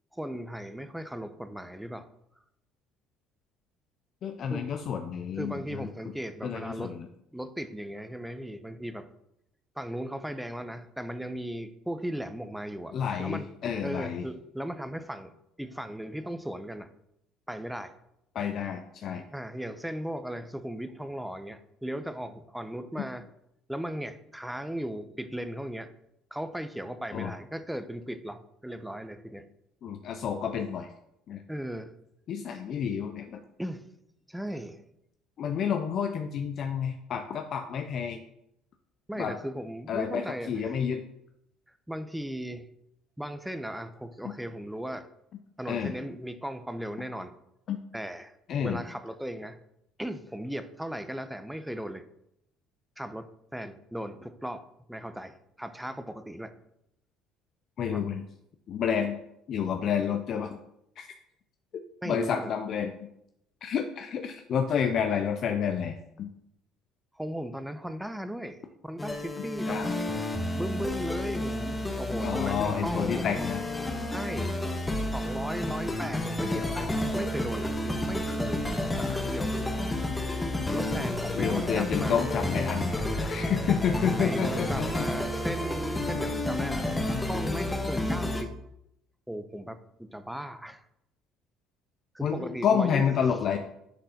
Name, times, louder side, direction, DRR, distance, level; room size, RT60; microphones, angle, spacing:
voice 1, 0.1-2.1 4.5-4.7 5.4-6.9 7.3-9.1 9.8-12.9 13.2-13.5 13.8-15.3 15.6-16.9 17.5-17.9 19.3-23.3 23.7-25.9 26.3-29.5 31.5-31.9 33.6-33.8 34.3-34.8 39.1-40.8 41.9-42.7 43.2-45.1 45.6-47.3 47.9-48.3 48.6-49.6 50.0-52.0 53.0-54.6 54.9-56.5 57.9-58.0 62.0-62.5 64.8-65.0 67.1-69.8 70.5-73.4 74.1-74.6 75.1-79.5 80.7-82.2 84.2-86.9 87.3-88.5 89.3-90.8 92.1-93.0, right 1 dB, 5° right, 10 dB, 0.6 m, -37 dB
voice 2, 4.2-5.9 6.4-7.1 12.9-14.3 18.3-19.2 27.1-27.3 29.8-30.9 31.3-31.4 32.3-33.4 35.4-38.2 39.2-39.3 39.9-41.0 45.7-45.9 47.7-47.8 48.5-48.8 57.8-58.2 58.7-59.2 59.5-60.6 61.0-61.1 62.1-63.1 63.6-66.3 69.7-69.9 72.2-73.6 81.3-82.9 83.3-85.1 92.2-93.6, left 7 dB, 55° left, 6 dB, 0.4 m, -29 dB
sound 1, 69.0-88.4, left 1 dB, 15° left, 1.0 m, -30 dB
10.0 x 3.9 x 2.8 m, 0.80 s
hypercardioid pair, 70°, 0 cm